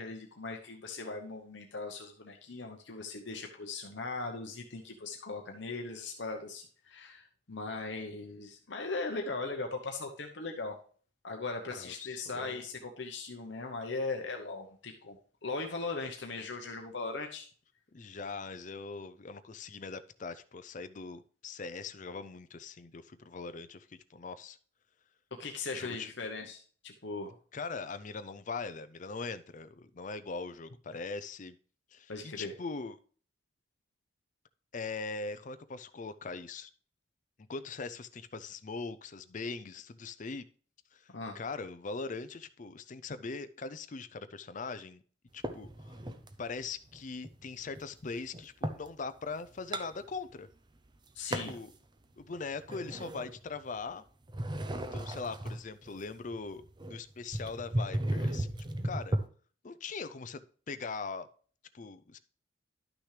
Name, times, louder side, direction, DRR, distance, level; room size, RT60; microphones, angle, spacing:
voice 1, 0.0-10.8 11.2-17.5 25.3-27.3 32.1-32.5 41.1-41.4 51.1-51.5, left 3 dB, 60° left, 3 dB, 0.9 m, -39 dB
voice 2, 11.8-12.6 17.9-24.6 25.7-26.1 27.5-31.6 31.9-33.0 34.7-36.7 37.4-40.4 40.9-45.0 45.3-46.0 46.4-50.5 51.4-51.7 52.2-54.0 54.9-56.6 56.9-58.6 58.8-59.2 59.6-61.3 61.7-62.2, left 4 dB, 40° left, 12 dB, 0.5 m, -41 dB
Ceramic clank and sliding over wooden table, 45.4-46.4 46.9-48.9 49.3-50.6 50.9-51.7 52.2-53.9 54.3-59.3, right 1 dB, 25° right, 0.6 m, -36 dB
11.5 x 6.1 x 3.3 m, 0.43 s
head